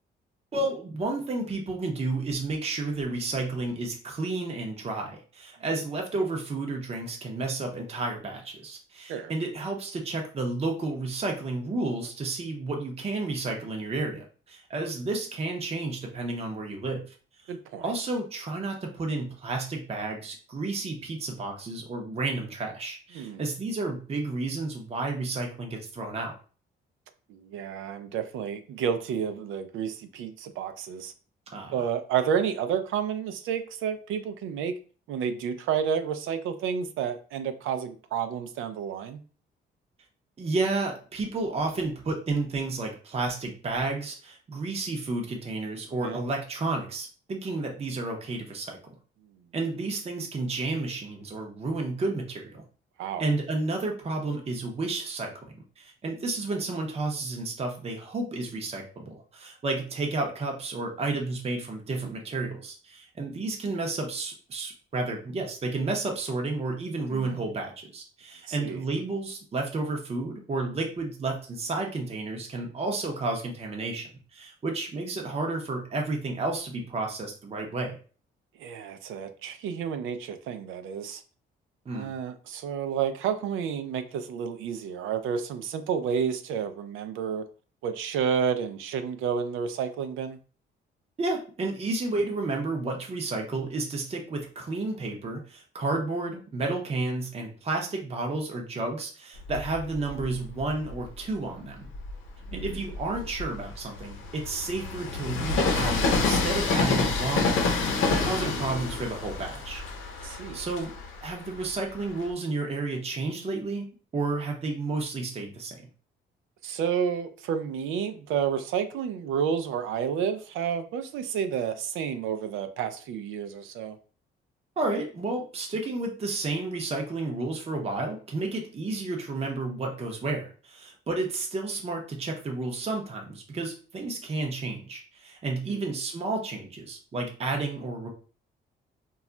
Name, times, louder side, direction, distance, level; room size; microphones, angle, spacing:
voice 1, 0.5-17.1 17.8-26.4 31.5-31.9 40.4-48.8 49.5-52.6 53.2-78.0 81.9-82.1 91.2-101.9 102.5-109.8 110.5-110.9 111.2-115.8 124.8-138.1, right 3 dB, 30° right, 0.7 m, -31 dB
voice 2, 17.5-17.8 23.1-23.4 27.3-31.1 31.7-34.8 35.1-39.2 46.0-46.2 53.0-53.3 67.1-67.4 68.5-68.8 78.6-81.2 81.9-87.4 87.8-90.4 102.5-102.8 108.4-108.6 110.2-110.6 116.6-124.0 135.7-135.9, right 7 dB, 85° right, 0.4 m, -30 dB
Train, 99.4-101.1 101.7-112.3, left 4 dB, 85° left, 0.7 m, -29 dB
2.3 x 2.1 x 3.7 m
cardioid pair, 90°, 20 cm